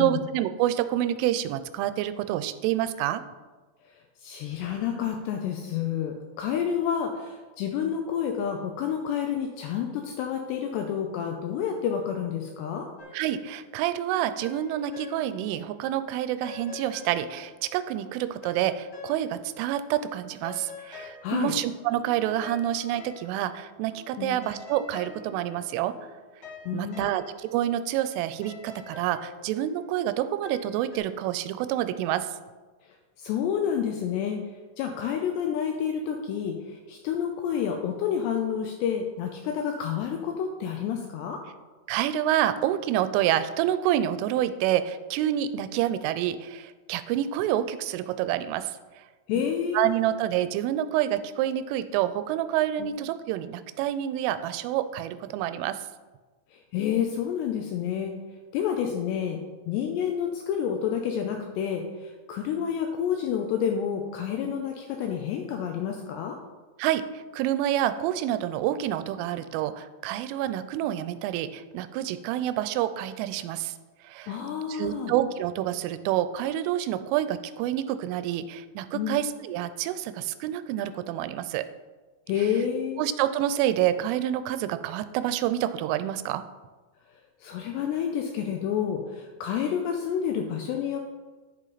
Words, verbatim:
動物でもこうしたコミュニケーションが使われていることを知っていますか？知らなかったです。カエルは自分の声が他のカエルにちゃんと伝わっているかどうか、どうやってわかるんですか？はい。カエルは自分の鳴き声に他のカエルが返事をしたり、近くに来ることで声が伝わったと感じます。はい。もし他のカエルが反応しないときは、鳴き方や場うん。所を変えることもありますよ。うん。また、鳴き声の強さや響き方から、自分の声がどこまで届いているかを知ることもできます。そうなんですね。じゃあカエルが鳴いているとき、人の声や音に反応して鳴き方が変わることってありますか？カエルは大きな音や人の声に驚いて、急に泣き止めたり、逆に声を大きくすることがあります。へ周りのえ。音で自分の声が聞こえにくいと、他のカエルに届くように鳴くタイミングや場所を変えることもあります。ええ、そうなんですね。ではですね、人間の作る音だけじゃなくて、車や工事の音でもカエルの鳴き方に変化がありますか？はい。車や工事などの大きな音があると、カエルは鳴くのをやめたり、鳴く時間や場所を変えたりします。あずっと大きあ、な音がすると、カエル同士の声が聞こえにくくなり、鳴く回数うん。や強さが少なくなることもあります。へこうしたえ、音のせいでカエルの数が変わった場所を見たことがありますか？それはないんですけれど、カエルが住んでる場所によ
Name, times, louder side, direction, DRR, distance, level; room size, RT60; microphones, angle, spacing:
voice 1, 0.0-3.2 13.1-25.9 26.7-32.4 41.9-49.0 49.3-49.4 49.7-55.8 66.8-73.7 74.0-74.4 74.7-81.7 83.0-86.4, right 12 dB, 85° right, 12 dB, 3.1 m, -28 dB
voice 2, 4.2-12.9 21.2-21.5 24.2-24.4 26.7-27.1 33.2-34.4 34.8-41.4 49.3-50.1 52.8-52.9 56.5-58.1 58.5-59.4 59.7-66.4 74.3-75.1 78.9-79.2 82.3-83.0 87.4-91.0, left 8 dB, 85° left, 3 dB, 2.5 m, -29 dB
sound 1, 13.0-15.6 15.9-19.7 19.9-31.0, left 4 dB, 55° left, 1.4 m, -47 dB
11.0 x 7.3 x 4.0 m, 1.3 s
omnidirectional pair, 5.6 m